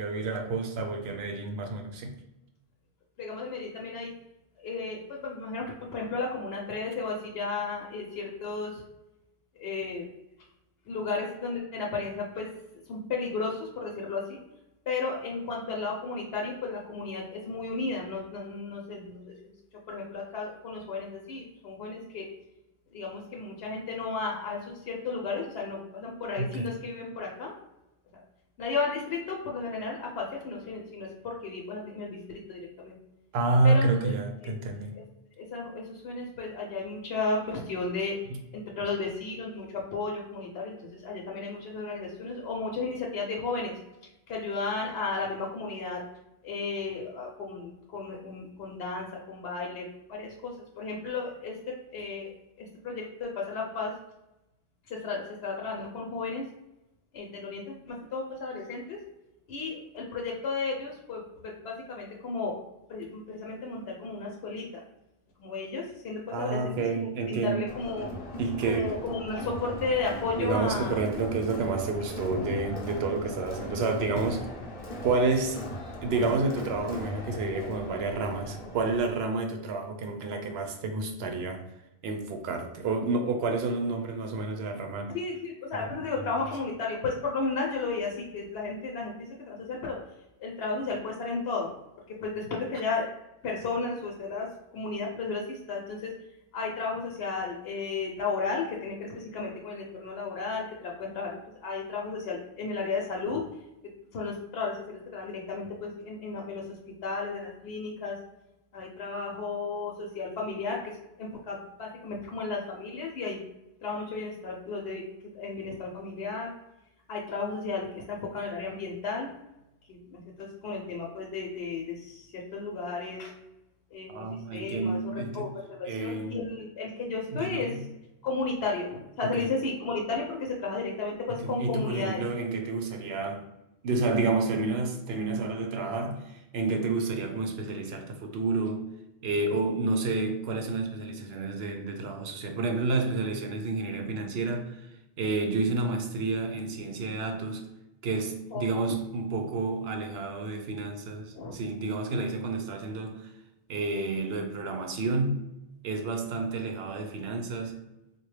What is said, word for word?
ir a la costa o aquí a Medellín, más o menos, sí. Digamos, en Medellín también hay, eh, pues me imagino que, por ejemplo, la Comuna trece o así ya en ciertos eh, lugares donde en apariencia pues son peligrosos, por decirlo así, pero en cuanto al lado comunitario, pues la comunidad es muy unida, no, no, no sé, yo por ejemplo acá con los jóvenes así, son jóvenes que, digamos que mucha gente no va a esos ciertos lugares, o sea, no pasan por ahí, sino es que viven por acá. O sea, nadie va al distrito por lo general a pasear, sino, sino es porque viven en el distrito directamente. Ah, pero creo que ya te entendí. Esa, esos jóvenes, pues allá hay mucha cuestión de entre los vecinos, mucho apoyo comunitario, entonces allá también hay muchas organizaciones o muchas iniciativas de jóvenes que ayudan a la misma comunidad eh, con, con, con danza, con baile, varias cosas. Por ejemplo, este, eh, este proyecto de Paz a la Paz se está, se está trabajando con jóvenes eh, del Oriente, más que todo pues adolescentes, y el proyecto de ellos fue, fue básicamente como precisamente montar como una escuelita, como ellos, siendo pues ah, adolescentes, okay. y darle como, ¿Y que, como, como un soporte de apoyo. Digamos que, por ejemplo, ¿qué es lo que más te gustó de, de todo lo que estás haciendo? O sea, digamos, ¿cuál es, digamos, en tu trabajo, me imagino que se divide como en varias ramas, ¿cuál es la rama de tu trabajo que, en la que más te gustaría enfocarte? O, no, ¿O cuáles son los nombres más o menos de la rama? Sí, sí, o sea, pues digo, trabajo comunitario, pues por lo general yo lo veía así, que la gente, la gente dice que trabajo social, pero el trabajo social puede estar en todo, porque pues después de que haya personas o de la comunidad, pues racista, entonces hay trabajo social eh, laboral, que tiene que ver específicamente con el entorno laboral, que pueden trabajar, pues hay trabajo social en el área de salud, que son los trabajos sociales que trabajan directamente pues, en, en, en los hospitales, en las clínicas. Hay trabajo social familiar, que es enfocado básicamente como en las familias, y hay trabajo mucho bienestar, de, en bienestar familiar. Hay trabajo social que está enfocado en el área ambiental, que entonces con el tema pues, de, de, de ciertos lugares, eh, ah, sistemas o reservación. Eh, y el, el que yo estoy es comunitario, o sea, okay. se dice así, comunitario porque se trabaja directamente pues, con ¿Y tú, comunidades. Por ejemplo, en qué te gustaría, o sea, digamos, terminas, terminas ahora de trabajar, ¿en qué te gustaría como especializarte a futuro? Eh, o no sé cuáles son las especializaciones de, de trabajo social. Por ejemplo, las especializaciones de ingeniería financiera. Eh, yo hice una maestría en ciencia de datos, que es, digamos, un poco alejado de finanzas. Sí, digamos que la hice cuando estaba haciendo eh, lo de programación. Es bastante alejado de finanzas.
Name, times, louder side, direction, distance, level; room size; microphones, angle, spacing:
voice 1, 0.0-2.1 26.4-26.7 33.3-34.9 38.3-38.4 66.3-67.7 68.4-69.0 70.4-74.5 75.0-75.6 76.0-81.6 82.0-85.1 85.8-86.1 124.1-125.6 125.9-126.5 127.3-127.9 129.2-129.6 131.3-133.5 133.8-138.9 139.2-144.8 145.2-147.7 148.0-153.3 153.7-155.5 155.8-157.8, right 3 dB, 70° right, 0.8 m, -29 dB
voice 2, 3.2-4.1 4.6-8.8 9.6-10.0 10.9-12.5 12.9-14.4 14.9-19.5 19.9-22.3 22.9-27.5 28.1-28.2 28.6-33.0 33.6-34.1 34.4-34.5 34.9-35.0 35.4-38.2 38.5-46.0 46.4-51.6 51.9-52.3 52.6-53.9 54.9-56.4 57.1-59.0 59.5-62.5 62.9-64.7 65.4-66.7 67.2-68.1 68.7-71.0 72.3-72.6 74.1-74.3 76.0-76.3 85.1-90.0 90.4-91.7 92.1-93.1 93.4-96.1 96.5-101.4 101.6-103.4 104.1-106.7 107.0-108.2 108.7-113.4 113.8-115.1 115.3-116.5 117.1-119.3 119.9-123.3 123.9-124.1 124.5-125.0 125.3-127.7 128.2-132.2 148.5-148.7 151.3-151.6, left 4 dB, 75° left, 0.8 m, -34 dB
Crowd, 67.7-79.2, equal, 40° left, 0.7 m, -39 dB
3.9 x 2.1 x 3.2 m
omnidirectional pair, 1.1 m